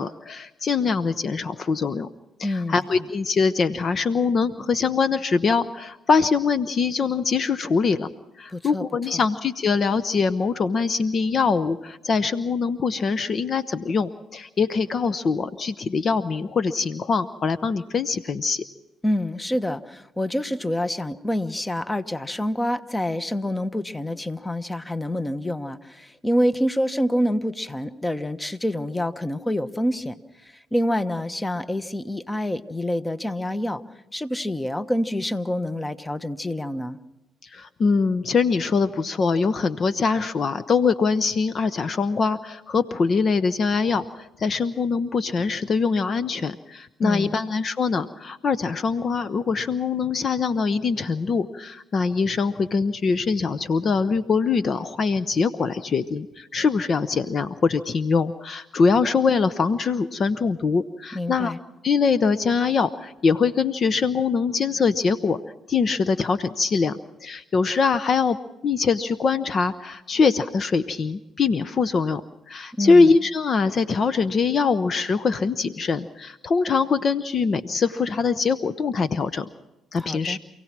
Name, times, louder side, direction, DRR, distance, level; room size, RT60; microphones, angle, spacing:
voice 1, 0.0-2.1 2.4-8.1 8.4-18.6 37.4-61.5 61.8-65.4 65.7-68.4 68.6-72.2 72.5-79.5 79.9-80.4, left 5 dB, 50° left, 14 dB, 0.8 m, -23 dB
voice 2, 2.4-2.8 8.5-8.8 9.1-9.2 19.0-33.8 34.1-37.0 47.0-47.3 61.1-61.6 72.8-73.1 80.0-80.4, left 1 dB, 15° left, 12 dB, 1.2 m, -27 dB
28.0 x 17.0 x 6.0 m, 0.94 s
hypercardioid pair, 55°, 0 cm